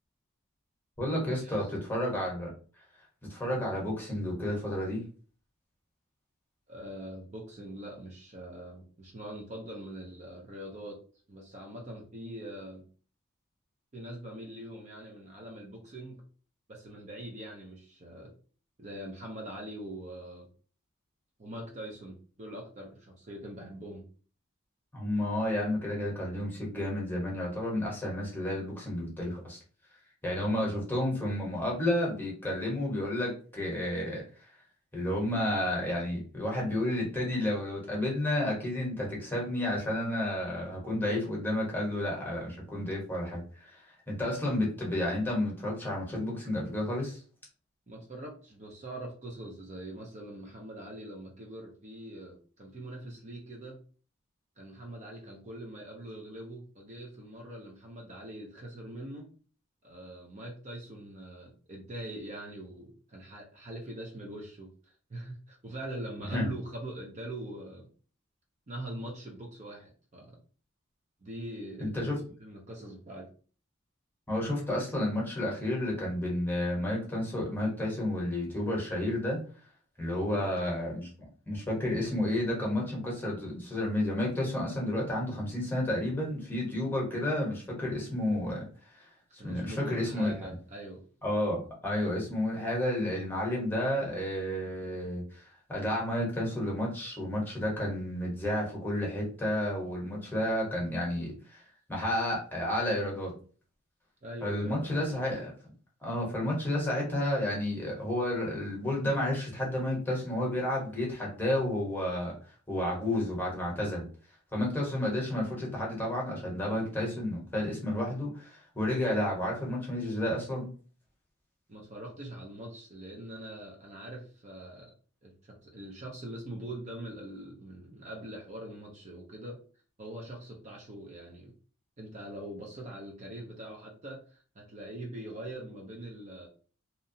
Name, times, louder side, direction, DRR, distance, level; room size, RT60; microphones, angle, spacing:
voice 1, 1.0-2.5 3.3-5.0 24.9-29.6 30.2-34.2 34.9-47.2 66.2-66.5 71.8-72.2 74.3-79.4 80.0-81.1 81.5-88.6 88.9-89.1 89.4-90.4 91.2-95.4 95.7-101.6 101.9-103.3 104.4-105.5 106.0-112.3 112.7-114.1 114.5-120.7, left 1 dB, 10° left, -3 dB, 0.9 m, -31 dB
voice 2, 6.7-11.0 11.3-12.8 13.9-16.2 16.7-18.3 18.8-20.5 21.4-24.0 47.9-53.8 54.6-59.3 59.8-67.9 68.7-70.4 71.2-71.9 72.3-73.3 80.3-80.5 89.4-91.0 104.2-105.2 121.7-124.9 125.2-129.6 130.0-131.5 132.0-136.5, right 1 dB, 35° right, 0 dB, 0.5 m, -43 dB
2.8 x 2.2 x 2.6 m, 0.40 s
head